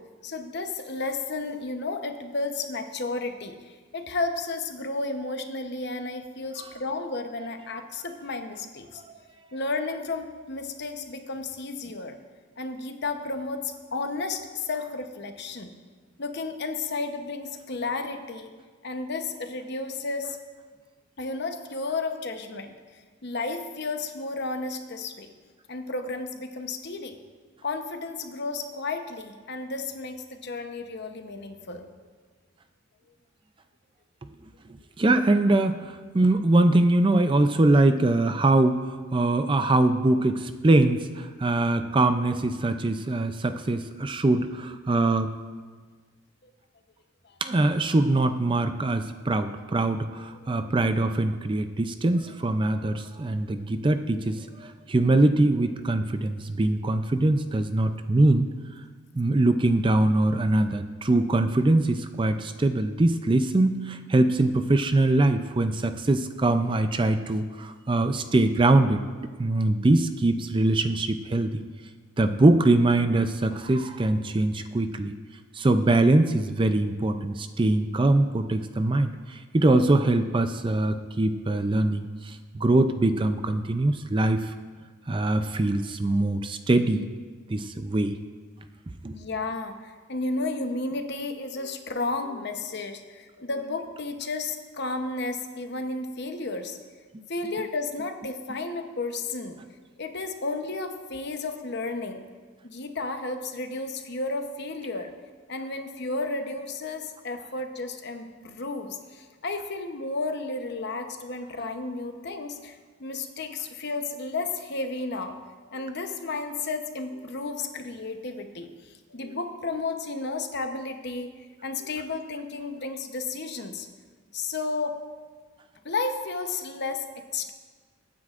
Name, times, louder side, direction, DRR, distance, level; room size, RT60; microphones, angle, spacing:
voice 1, 0.2-9.0 9.5-12.2 12.6-15.7 16.2-18.5 18.8-20.4 21.2-22.8 23.2-25.3 25.7-27.2 27.6-31.8 50.4-50.5 89.1-96.8 97.3-99.6 100.0-102.2 102.6-105.1 105.5-115.4 115.6-121.3 121.6-123.9 124.3-125.0 125.8-127.5, left 3 dB, 50° left, 6 dB, 0.9 m, -32 dB
voice 2, 35.0-45.3 47.4-58.5 59.2-69.0 69.4-71.6 72.2-75.1 75.5-84.5 85.1-87.0 87.5-88.1 89.0-89.2 97.1-97.2, right 2 dB, 25° right, 9 dB, 0.4 m, -23 dB
22.0 x 9.5 x 2.5 m, 1.5 s
head